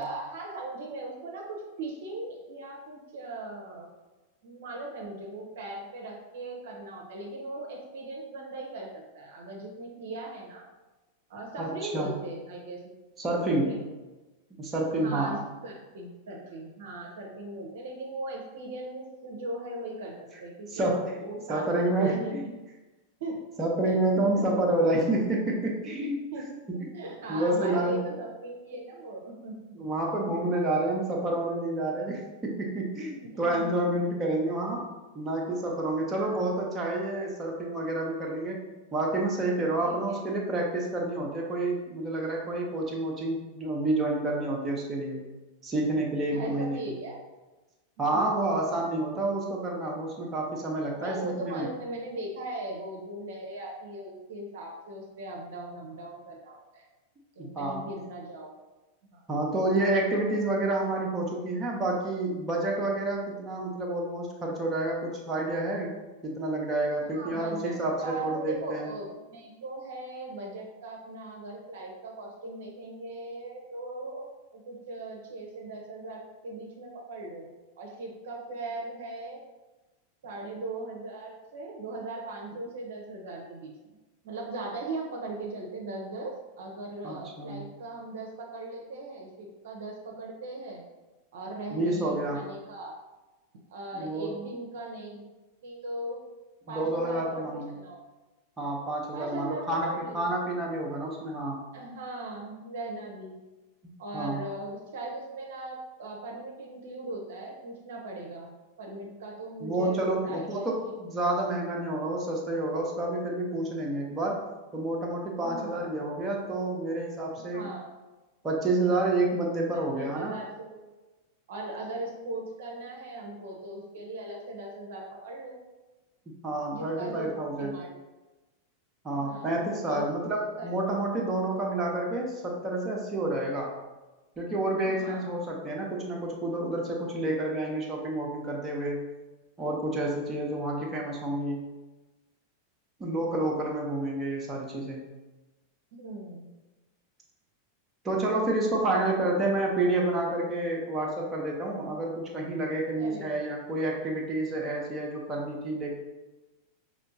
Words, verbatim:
हाँ, समझी मैं उसको ना कुछ फिशिंग या कुछ अ, मालूम है मुझे, वो पैर पे रख के करना होता है, लेकिन वो एक्सपीरियंस बंदा ही कर सकता है अगर जिसने किया है ना। सफरीन अच्छा। बोलते हैं आई गेस उसको, सर्फिंग। सफरीन। सर्फिंग हाँ हाँ। सर्फिंग, सर्फिंग, हाँ सर्फिंग बोलते हैं, लेकिन वो एक्सपीरियंस जो है वही कर सकते हैं क्योंकि सब वो उतना तो सफरिंग आता में, नहीं है। सफरिंग में तो हम सफर हो जाएंगे। हाँ वैसे वैसे ही तो यार, सफरिंग ही है ना वो। वहां पे घूमने जा रहे हैं हम, सफर होने नहीं जा रहे। तो एंजॉयमेंट करेंगे वहाँ, ना कि सफर होंगे। चलो बहुत अच्छा है, ये सर्फिंग वगैरह भी कर लेंगे। वाकई में सही कह रहे हो आप ना, ठीक है। उसके लिए प्रैक्टिस करनी होती है कोई, मुझे लग रहा है कोई कोचिंग वोचिंग भी ज्वाइन करनी होती है उसके लिए, सीखने के लिए एक दो ऐसा महीने भी है की। क्या? हाँ वो आसान नहीं होता वो, उसको करना वो उसमें काफी समय लगता है नहीं वो तो सीखने में। मालूम है, मैंने देखा है वो जो लहरें आती है उसके हिसाब से उस पे अप डाउन अप डाउन करना होता है, तो कहीं हाँ गिर ना जाओ। हाँ। हाँ, तो ये एक्टिविटीज वगैरह हमारी हो चुकी हैं, बाकी बजट वगैरह कितना मतलब ऑलमोस्ट खर्च हो जाएगा, कुछ आइडिया है कितना लग जाएगा? क्योंकि हाँ यार उसी बजट हिसाब का, से थोड़ा देखो देखते हैं। अ, मेरे को है बजट का अपना, अगर फ्लाइट का कॉस्टिंग देखेंगे तो कुछ अ, छह से दस हजार के बीच में पकड़ लो। और शिप का फेयर है साढ़े दो हजार से दो हजार पाँच सौ से दस हजार के बीच में। मतलब ज्यादा ही हम पकड़ के चलते, दस दस, अगर अच्छा, फ्लाइट का हम दस पकड़ लेते हैं, शिप का दस पकड़ते हैं, और रहने बीस हो गया। खाने का अ, वो एक दिन का नहीं भी तो दो पाँच दो हजार हजार तो पकड़ के मान लो। चलना होगा। हाँ पाँच हजार पाँच मान लो, हजार तो खाना पी, समझ लो। खाना पीना भी होगा ना उसमें, हाँ। हाँ रहना भी। और हाँ अ, शायद उसमें ना परमिट इंक्लूड होता है, पूछना पड़ेगा। परमिट का तो वो मुझे चलो, आई वो तो गेस कि ज्यादा महंगा नहीं होगा, वो सस्ता ही होगा, उसका भी फिर भी पूछ लेंगे एक बार। तो मोटा मोटी पाँच हम्म, हजार ये हो गया, तो मेरे हिसाब से हाँ पच्चीस हजार एक बंदे पर हो पच्चीस गया है ना। हजार से और अगर स्पोर्ट्स करना है हमको तो उसके लिए अलग से दस हजार पकड़ लो, हाँ थर्टी जिसका फाइव जो थाउजेंड डिमांड। हाँ हाँ पैंतीस तो हजार मतलब कर मोटा मोटी दोनों का मिला करके सत्तर से अस्सी हो जाएगा। क्योंकि और भी एक्सपेंस हाँ हो सकते हैं ना, कुछ ना कुछ उधर उधर से कुछ लेकर भी आएंगे शॉपिंग वॉपिंग करते हुए, और कुछ ऐसी चीजें जो वहाँ की फेमस होंगी, लोकल वोकल में घूमेंगे ये सारी चीजें। हम्म तो चलो फिर इसको फाइनल करते हैं, मैं पीडीएफ बना करके व्हाट्सअप कर देता हूँ, अगर कुछ कहीं लगे कि मिस चलो है या कोई एक्टिविटीज ऐसी है जो करनी थी देख।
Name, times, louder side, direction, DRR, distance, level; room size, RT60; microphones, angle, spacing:
voice 1, 0.0-3.9 4.4-10.6 11.3-12.9 13.4-13.9 14.9-15.4 15.6-21.6 22.0-22.3 23.2-23.4 23.9-24.5 26.3-29.8 33.2-33.7 36.1-36.4 39.8-40.2 46.3-47.2 48.0-48.4 50.9-56.9 57.4-58.5 59.1-59.2 67.1-74.3 74.5-79.4 80.2-90.8 91.3-92.9 93.7-95.3 95.6-96.2 96.7-98.0 99.1-100.3 101.7-103.4 104.0-110.7 115.4-115.9 117.5-118.0 120.0-120.9 121.5-125.6 126.7-128.0 129.2-130.7 134.8-135.3 145.9-146.5 153.0-153.3, right 2 dB, 60° right, 0 dB, 0.7 m, -39 dB
voice 2, 11.6-12.1 13.2-13.8 14.6-15.4 20.7-21.1 21.5-22.4 23.6-26.2 26.7-26.9 27.3-28.0 29.7-34.8 35.1-38.6 38.9-45.2 45.6-46.8 48.0-51.7 57.4-57.8 59.3-65.9 66.2-68.9 87.0-87.7 91.7-92.5 93.9-94.3 96.7-97.8 98.6-101.6 104.1-104.4 109.6-114.4 114.7-117.7 118.4-120.4 126.4-127.7 129.0-133.7 134.4-139.0 139.6-141.6 143.0-145.0 148.0-156.0, right 2 dB, 20° right, -2 dB, 0.9 m, -29 dB
5.4 x 3.0 x 2.7 m, 1.1 s
figure-of-eight pair, 90°, 0 cm